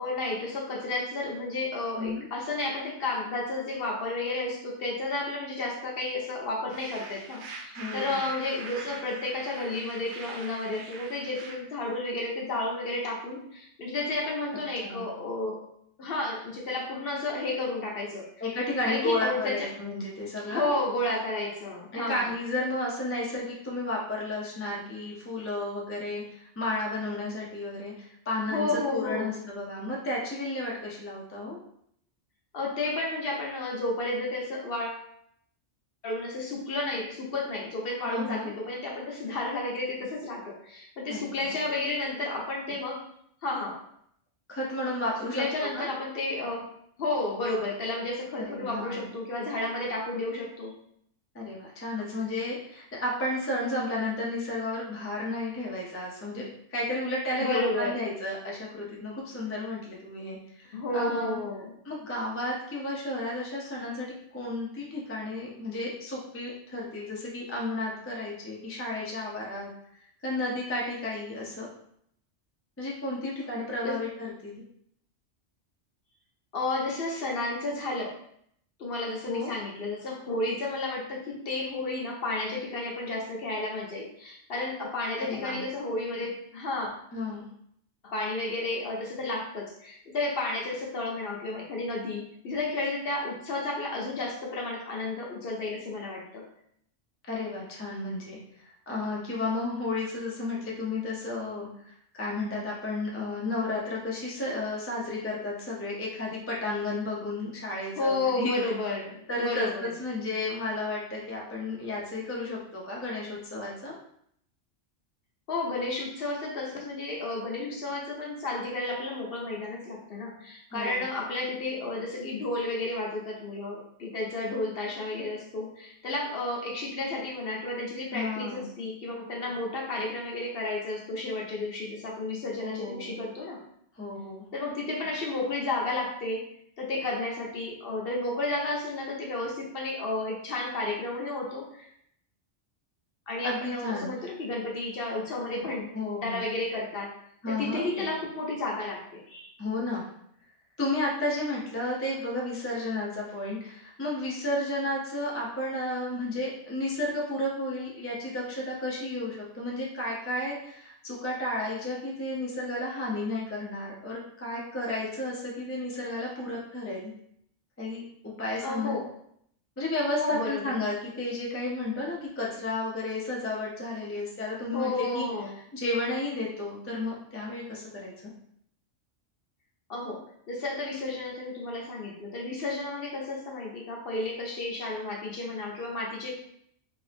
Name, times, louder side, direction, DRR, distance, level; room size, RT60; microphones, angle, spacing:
voice 1, 0.0-15.6 16.0-18.3 18.8-19.7 20.4-22.3 28.5-29.3 32.5-35.0 36.0-43.0 43.4-43.8 45.3-46.7 47.0-50.7 57.3-58.0 60.7-61.7 73.8-74.0 76.5-78.2 78.8-86.9 88.0-96.4 108.0-109.9 115.5-133.6 134.5-136.4 136.8-141.9 143.3-146.0 146.2-147.1 147.5-149.5 168.6-169.1 170.2-170.8 174.7-175.5 179.9-180.2 180.5-186.3, left 2 dB, 60° left, -2 dB, 0.8 m, -32 dB
sound 1, 6.7-11.6, right 4 dB, 60° right, 0.6 m, -42 dB
voice 2, 7.7-8.2 14.8-15.1 18.4-20.8 21.9-31.6 38.0-38.5 41.1-41.6 44.5-45.9 48.4-49.1 51.3-61.4 61.8-69.7 70.2-71.7 72.8-74.6 79.3-79.5 85.3-85.6 87.1-87.4 97.3-108.5 109.3-113.9 120.7-121.1 128.1-128.7 132.6-133.1 134.0-134.4 143.4-144.1 145.9-146.5 147.4-147.9 149.6-150.1 150.8-167.1 167.8-169.0 169.8-175.3 175.7-178.1, left 2 dB, 20° left, -3 dB, 0.4 m, -32 dB
2.8 x 2.6 x 3.3 m, 0.69 s
omnidirectional pair, 1.2 m